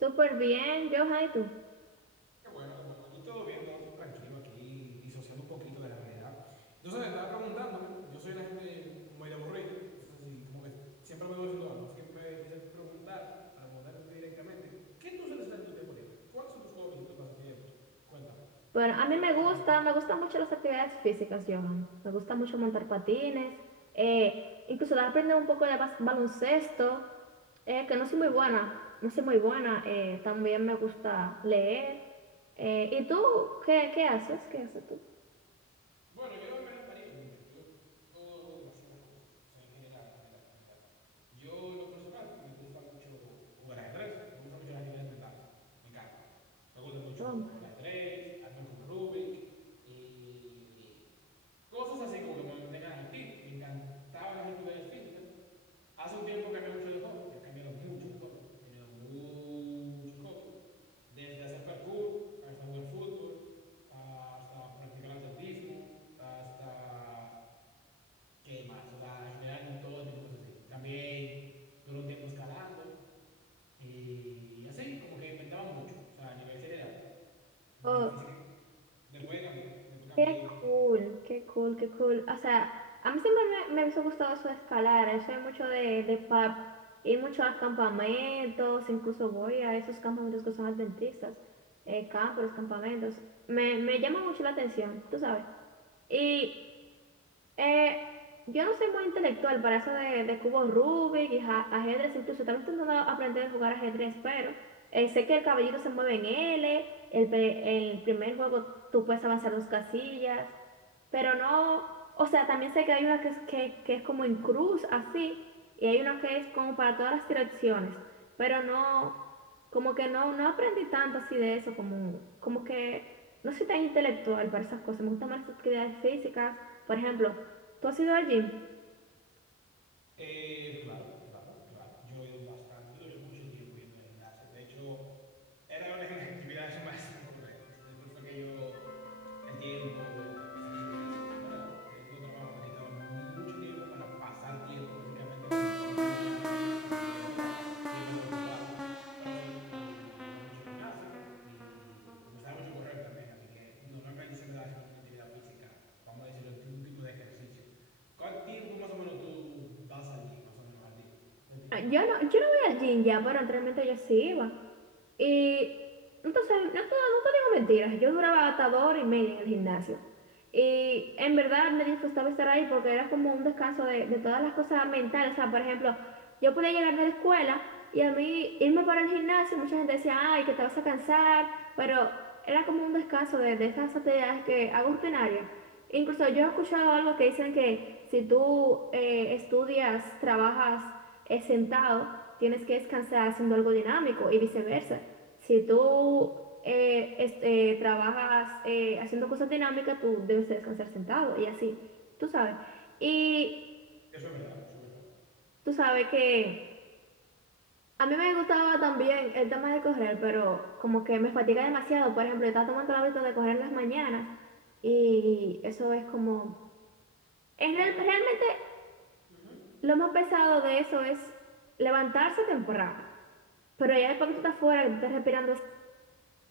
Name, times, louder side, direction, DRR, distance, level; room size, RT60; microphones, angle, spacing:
voice 1, 0.0-1.5 18.7-23.6 23.9-24.4 24.7-27.0 27.7-28.7 29.0-32.0 32.6-35.0 47.2-47.5 77.8-78.1 80.2-82.7 83.0-86.6 87.0-91.3 91.9-93.2 93.5-95.4 96.1-96.5 97.6-98.0 98.5-104.6 104.9-106.9 107.1-108.7 108.9-110.5 111.1-111.9 112.2-115.3 115.8-118.0 118.4-119.1 119.7-123.0 123.4-126.6 126.9-127.4 127.8-128.6 161.7-164.6 165.2-165.7 166.2-170.0 170.5-176.0 176.4-177.6 177.9-182.1 182.4-185.5 185.9-187.9 188.1-190.9 191.3-192.1 192.4-195.0 195.4-196.3 196.6-201.8 202.2-203.5 205.7-206.6 208.0-214.3 214.8-216.5 217.6-218.6 219.8-221.2 221.8-223.0 223.8-225.6, right 3 dB, 45° right, 11 dB, 0.7 m, -28 dB
voice 2, 2.4-17.7 18.1-18.4 19.1-19.6 28.2-28.7 36.1-37.7 38.1-39.2 39.5-40.8 41.3-45.4 45.8-46.2 46.7-49.4 49.9-51.0 51.7-55.3 56.0-60.5 61.1-63.4 63.9-67.4 68.4-71.4 71.8-72.9 73.8-77.0 77.7-78.4 79.1-80.5 92.1-92.3 130.2-135.1 135.7-138.8 139.4-147.6 147.9-148.8 149.2-155.8 156.1-157.7 158.2-161.1 161.5-161.8 204.1-205.1 217.7-218.0 219.3-219.7, equal, 80° right, -1 dB, 7.7 m, -45 dB
sound 1, 137.2-148.9, left 1 dB, 60° left, 1.6 m, -46 dB
sound 2, 145.5-152.3, equal, 5° right, 1.2 m, -38 dB
20.5 x 18.0 x 9.4 m, 1.5 s
head